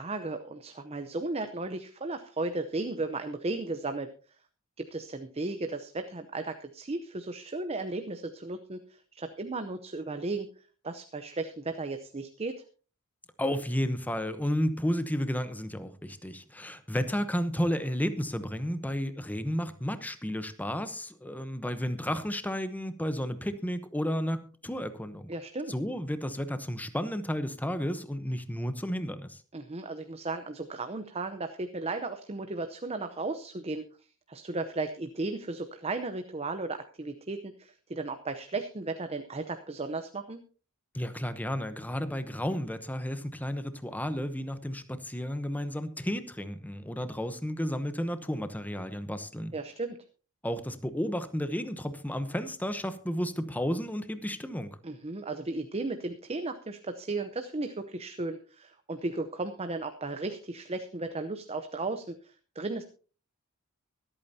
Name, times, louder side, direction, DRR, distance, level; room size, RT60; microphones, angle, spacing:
voice 1, 0.0-4.1 4.8-10.5 10.8-12.6 25.3-25.7 29.5-33.8 34.3-40.4 49.5-50.0 54.8-62.8, right 3 dB, 30° right, 8 dB, 0.7 m, -35 dB
voice 2, 13.4-25.3 25.7-29.4 40.9-49.5 50.4-54.8, equal, 10° left, 11 dB, 0.8 m, -32 dB
24.0 x 8.8 x 2.8 m, 0.38 s
head